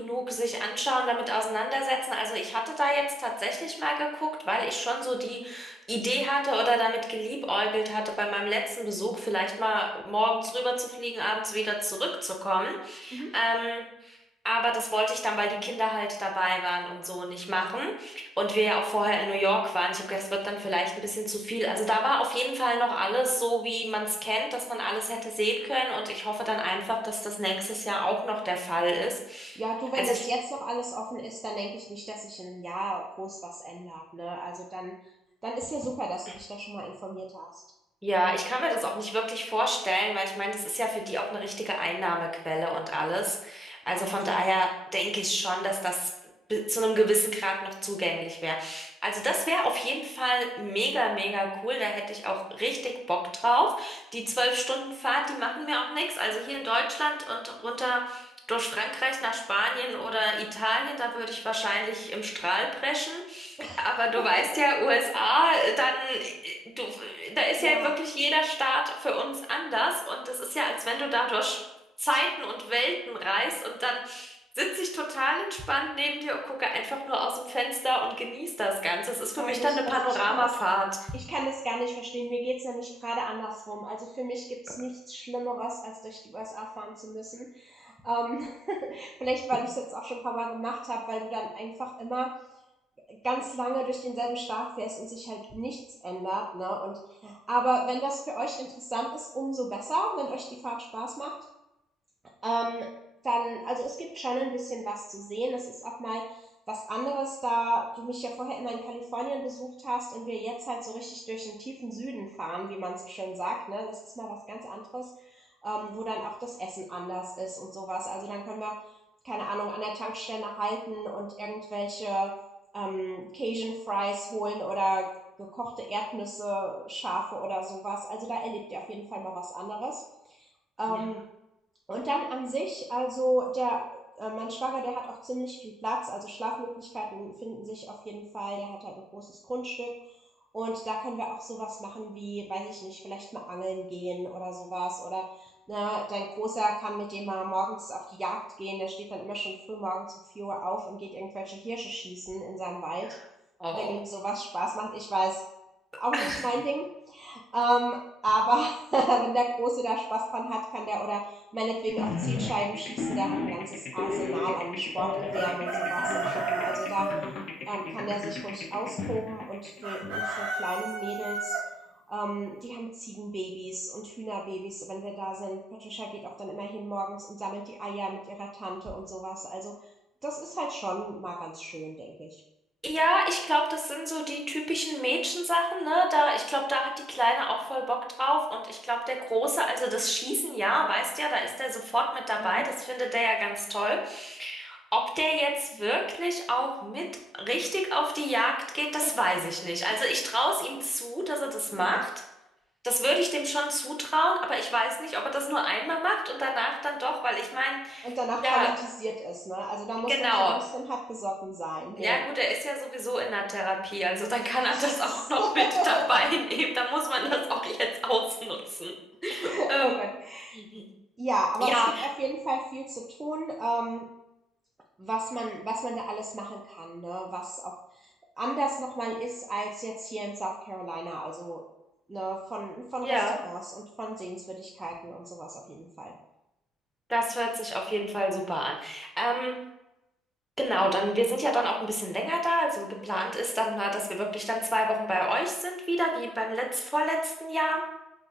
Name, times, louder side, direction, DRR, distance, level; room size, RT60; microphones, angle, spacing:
voice 1, 0.0-14.2 14.4-29.6 29.9-30.2 38.0-46.1 46.5-71.6 72.0-80.9 130.9-131.0 153.6-153.9 156.1-156.4 182.8-197.0 197.4-202.1 202.8-208.1 208.4-208.7 210.1-210.6 212.0-218.9 219.2-220.0 220.5-220.8 221.6-222.1 233.0-233.4 237.1-239.6 240.6-247.8, equal, 5° right, 0 dB, 0.8 m, -28 dB
voice 2, 29.6-35.0 35.4-37.6 43.9-44.4 63.6-63.9 64.2-64.3 67.6-67.9 70.9-71.0 79.4-80.5 81.1-92.3 93.1-101.4 102.4-102.9 103.2-119.0 119.2-122.3 122.7-125.1 125.4-130.0 130.3-130.5 130.8-131.2 131.9-140.2 140.5-150.1 150.3-153.1 153.7-155.4 156.0-167.3 167.7-171.5 172.1-179.9 180.2-182.4 192.4-192.7 199.0-199.3 199.9-200.2 201.7-202.1 208.0-212.2 214.7-216.1 217.2-217.3 219.3-220.6 221.2-224.1 225.0-228.1 228.4-231.6 232.1-236.1, right 1 dB, 25° right, -1 dB, 0.4 m, -33 dB
sound 1, 161.9-170.2, left 4 dB, 55° left, 0.5 m, -34 dB
Chicken rooster, 165.3-167.2 169.8-171.6, right 3 dB, 90° right, 0.7 m, -32 dB
3.9 x 2.5 x 2.4 m, 0.88 s
supercardioid pair, 65°, 0 cm